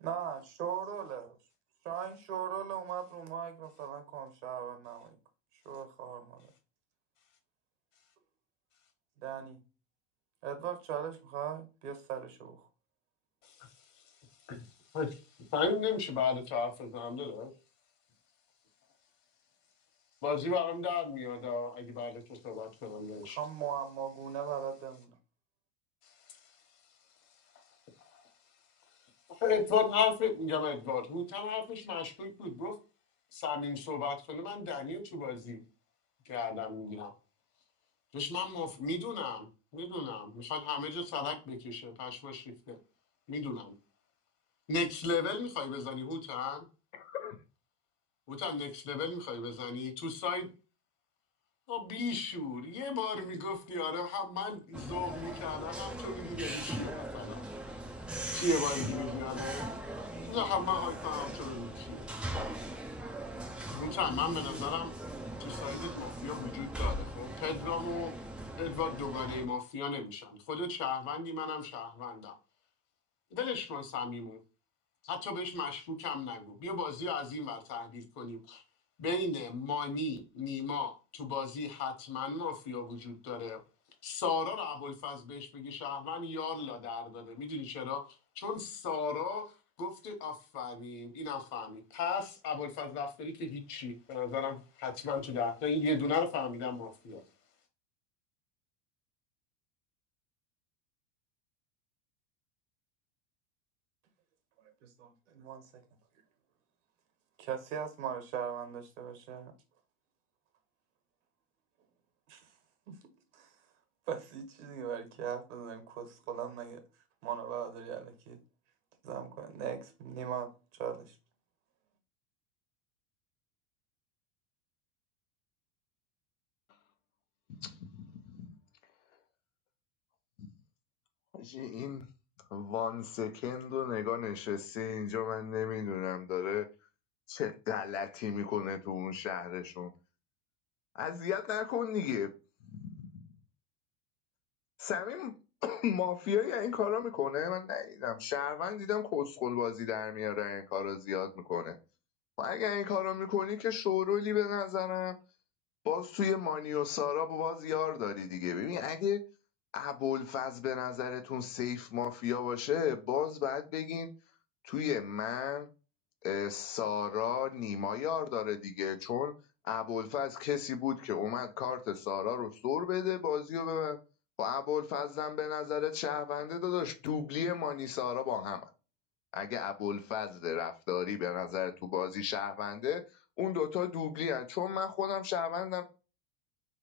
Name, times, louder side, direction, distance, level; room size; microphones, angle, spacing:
voice 1, 0.0-1.3 1.8-5.2 5.6-6.5 9.2-9.6 10.4-12.7 23.3-25.1 104.8-105.8 107.4-109.5 112.3-112.5 112.9-113.0 113.3-113.5 114.1-116.8 117.2-118.4 119.0-120.5 120.8-121.2, right 8 dB, 75° right, 1.3 m, -39 dB
voice 2, 15.5-17.5 20.2-23.4 28.1-28.2 29.4-32.7 33.3-35.6 36.2-37.1 38.1-39.5 39.7-42.8 43.3-43.7 44.7-46.7 48.3-50.5 51.7-57.4 58.3-59.7 60.2-62.0 63.7-64.9 65.4-68.1 68.6-72.3 73.3-74.4 75.0-78.6 79.0-83.6 84.0-88.1 88.3-89.5 89.8-97.2, left 4 dB, 50° left, 1.2 m, -35 dB
voice 3, 46.9-47.4 127.6-128.6 131.3-132.1 132.5-136.7 137.3-139.9 141.0-142.3 142.7-143.3 144.8-145.3 145.6-151.8 152.4-155.2 155.8-159.2 159.7-164.1 164.6-165.7 166.2-169.3 169.7-174.0 174.4-178.6 179.3-183.0 183.4-185.8, left 9 dB, 85° left, 0.8 m, -34 dB
sound 1, 54.7-69.5, right 1 dB, 5° right, 0.3 m, -40 dB
3.9 x 3.2 x 3.0 m
supercardioid pair, 110°, 36 cm